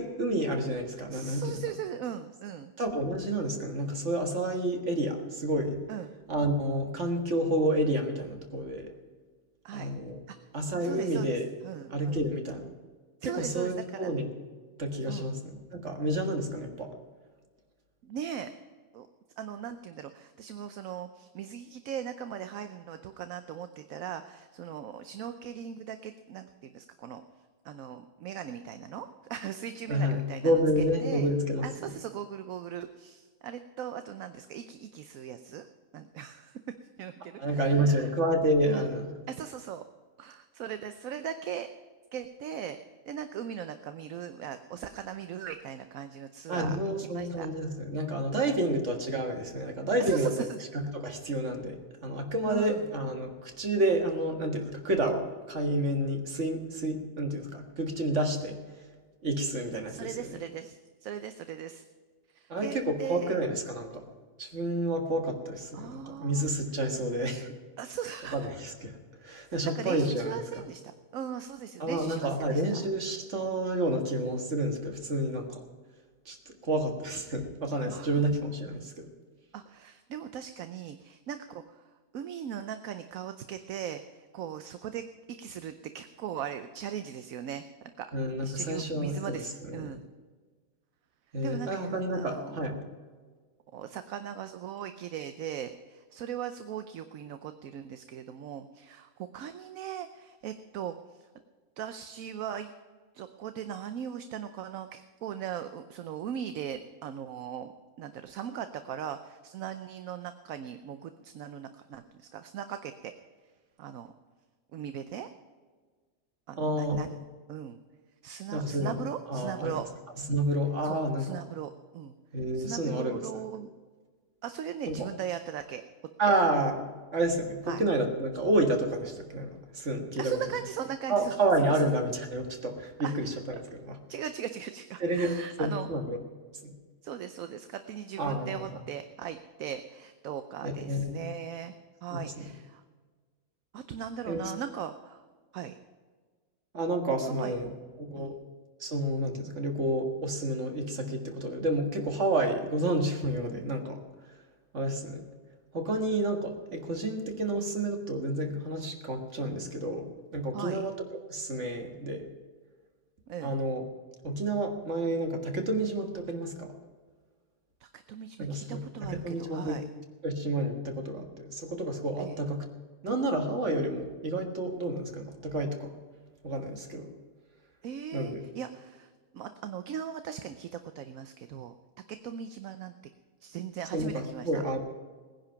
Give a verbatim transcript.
海あるじゃないですか。ななんていうんですか。うんうん多分同じなんですかね。なんかそういう浅いエリア、すごいうんあの環境保護エリアみたいなところで、あはいのあ浅いそうです海そうですでうん歩けるみたいな、結構そうですそうそういうですだとからころに行った気がしますね。なんかメジャーなんですかね、やっぱ。ねえ、あの、なんて言うんだろう。私もその水着着て中まで入るのはどうかなと思っていたら、そのシュノーケリングだけ、なんていうんですか、この、あの、メガネみたいなの、あの水中メガネみはいはい。たいなゴーのつけグルね、ゴーグルて、つけまあ、すね。そうそうそう、ゴーグル、ゴーグル。あれと、あと何ですか、息、息吸うやつなんて、シュノーケル。あ、なんかありますよね。加えて、あの、うん。あ、そうそうそう。それで、それだけつけて、で、なんか海の中見る、あ、お魚見るみたいな感じのツアあ、ーもうそんな行きました。感じですね。なんかあのダイビングとは違うんですね。なんかダイあ、ビングだとそうそうそう。資格とか必要なんで、あのあくまでうん。あの口であのなんていうんですか、管を海面に水水なんていうんですか、空気中に出して息吸うみたいなやつそれです、そですよね。れです。それです、それです。あれ結構で、怖くないで、ですか？なんか自分は怖かったですね。なんか水あ吸っちゃいそうで あ、あ、そう、わかんないですけど。しょなんかっぱい練習しまじゃないですか。せんでした。うん、そうですよ。練ああ、習しまなんか、あ、せんでした。練習したような気もするんですけど、普通になんか、ちょっと怖かったですね。わかんないです。自分だけかもしれないですけど。あ、でも確かになんかこう、海の中に顔つけて、こう、そこで息するって結構あれ、チャレンジですよね。なんか、うん、なんか一緒に最初は水まです、そうですね。うん。でもえー、あ、なんか、他になんか、はあの、い。お魚がすごい綺麗で、それはすごい記憶に残っているんですけれども、他にね、えっと、私はいそこで何をしたのかな、結構ね、うその海で、あの、なんだろう、寒かったから、砂にの中に潜っ、砂の中、なんていうんですか、砂かけて、あの、海辺で、ああの、な、な、あ、うん、砂、なんかそういうの、砂風呂砂ああ、あるんですか？風呂。あ、砂風呂。ああ、そう、なんか、砂風呂。うん。えー、砂風そういうのあるんですね。呂、あ、それね、なんか、自分でやっただけ、掘って。ああ、あれですよね。はい。国内だと、なんか大分とかでしたっけ？なんか、そういうの聞いあ、たことある。そんな感じ、そんな感じ、ハ、そうハワイにあるんだそうそう。みたいな、ちょっとびっあ、くりしちゃったんですけど、あ、違う違う違う違う。えー、そあの、うなんですね。そうです、そうです。勝手に自分で掘っあて入ってとあ、かですえね。ー、いいはい。ですね。あとなんだろうな、なんえ、か、はい。あ、なんかその、ハワイ。うん。こうその、なんていうんですか、旅行おすすめの行き先ってことで、でも結構ハワイご存知のようで、なんか、あれですね。他になんか、え、個人的なおすすめだと全然話変わっちゃうんですけど、なんか沖はい。縄とかおすすめで、うん。あの、沖縄、前なんか竹富島ってわかりますか？竹富島なんかその聞いたことはあ竹るけど、富島ではい。島に行ったことがあって、そことかすごいあったえかく、なんならハワイよりも意外とどうなんですかね、あったかいとか、わかんないですけど。えなんで、えいや、ま、あの、沖縄は確かに聞いたことありますけど、竹富島なんて全然初めてそうなんかすごい、聞きました。あ、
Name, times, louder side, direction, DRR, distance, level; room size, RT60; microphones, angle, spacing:
voice 1, 0.0-1.6 2.8-5.8 6.3-8.9 9.7-10.2 10.5-11.5 11.9-12.7 13.2-14.3 14.8-16.9 29.9-31.7 37.4-39.1 46.5-50.3 50.7-58.6 59.2-60.1 62.5-64.0 64.4-67.5 68.3-68.9 69.2-70.4 71.8-75.6 76.3-76.4 76.6-79.1 88.1-89.4 89.7-90.0 91.3-92.8 116.6-117.0 118.5-118.9 119.3-119.8 120.3-121.4 122.3-123.2 124.9-125.1 126.2-126.8 127.1-130.3 131.1-134.0 135.0-136.2 136.6-136.7 138.2-138.6 140.6-141.2 142.1-142.5 144.3-144.4 146.7-147.7 148.0-148.4 148.8-154.0 154.7-155.2 155.7-162.3 163.4-163.8 164.2-166.7 168.4-169.8 170.2-172.6 173.0-175.9 176.4-177.1 178.1-178.4 183.9-184.9, right 1 dB, 55° right, 4 dB, 2.0 m, -30 dB
voice 2, 1.1-2.7 5.9-6.1 9.6-9.9 10.3-10.4 10.8-12.2 13.2-14.1 15.1-15.3 18.0-18.5 18.9-19.1 19.4-27.2 27.6-31.3 31.6-35.7 35.9-36.6 37.0-38.1 38.7-38.9 39.3-39.8 40.2-41.7 42.1-42.8 43.1-47.5 48.5-48.7 50.0-50.7 52.4-52.9 59.9-61.8 62.3-63.5 65.7-66.5 67.8-68.5 69.6-72.8 77.9-78.2 79.5-88.1 88.4-89.5 89.7-90.0 91.4-92.8 93.7-101.3 101.8-102.7 103.1-107.7 108.0-113.1 113.8-114.1 114.7-115.3 116.5-117.2 117.5-117.8 118.2-119.9 120.8-122.1 122.5-123.7 124.4-125.8 127.7-127.8 130.2-131.4 131.7-131.9 133.0-133.2 134.1-135.9 137.0-141.7 142.0-142.8 143.7-145.3 145.5-145.8 147.2-147.5 148.1-148.4 160.5-160.8 163.3-163.5 167.8-169.8 172.2-172.4 177.8-181.8 182.1-182.9 183.4-184.5, right 9 dB, 70° right, 9 dB, 1.1 m, -39 dB
19.0 x 10.5 x 5.8 m, 1.5 s
omnidirectional pair, 1.5 m